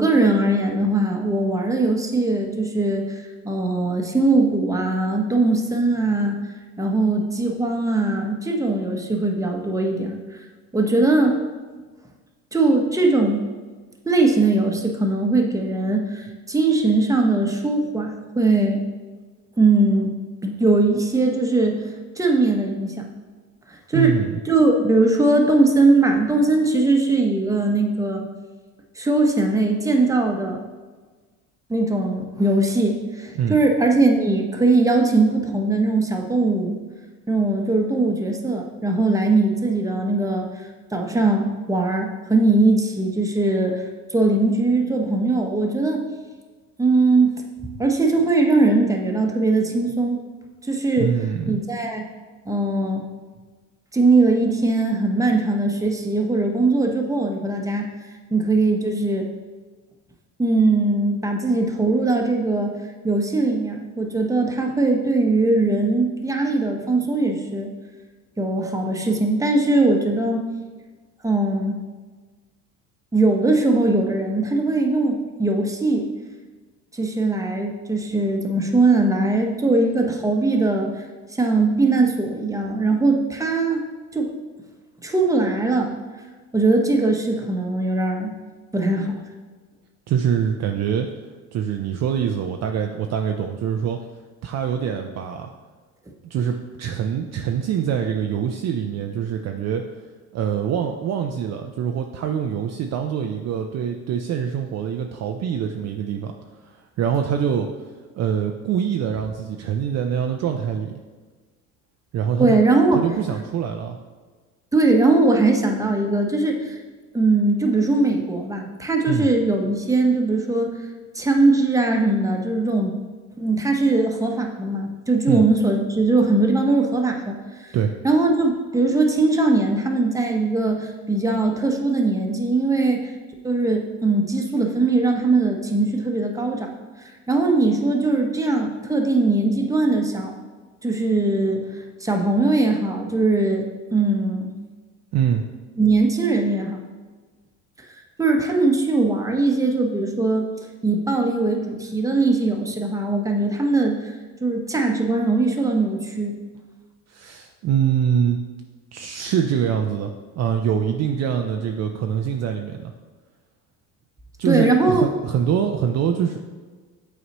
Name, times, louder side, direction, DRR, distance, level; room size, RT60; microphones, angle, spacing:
voice 1, 0.0-6.3 6.8-10.2 10.7-11.4 12.5-13.4 14.0-18.8 19.6-20.1 20.4-21.9 22.2-23.1 23.7-24.2 24.4-28.3 29.0-30.6 31.7-36.8 37.3-40.6 40.9-43.8 44.1-46.0 46.8-47.3 47.8-50.2 50.6-51.1 51.5-52.1 52.5-53.0 53.9-57.9 58.3-59.3 60.4-62.8 63.0-67.7 68.4-70.4 71.2-71.8 73.1-76.1 76.9-81.0 81.3-83.8 84.1-84.3 85.0-85.9 86.5-88.3 88.7-89.1 112.4-113.0 114.7-116.8 117.1-120.8 121.1-122.9 123.4-127.8 128.0-133.1 133.4-136.7 137.0-140.3 140.8-143.6 143.9-144.5 145.8-146.8 148.2-150.5 150.8-154.1 154.4-156.3 164.5-165.0, right 2 dB, 10° right, 2 dB, 0.9 m, -20 dB
voice 2, 23.9-24.4 33.4-33.6 51.0-51.6 90.1-91.1 91.5-94.0 94.4-95.5 96.2-99.8 100.3-106.3 106.6-107.7 108.1-110.9 112.1-112.6 112.9-114.0 119.1-119.3 125.3-125.5 127.7-127.9 145.1-145.4 157.1-158.4 158.9-162.9 164.4-166.4, right 8 dB, 40° right, 4 dB, 0.5 m, -24 dB
8.0 x 4.0 x 3.0 m, 1.4 s
hypercardioid pair, 75°, 40 cm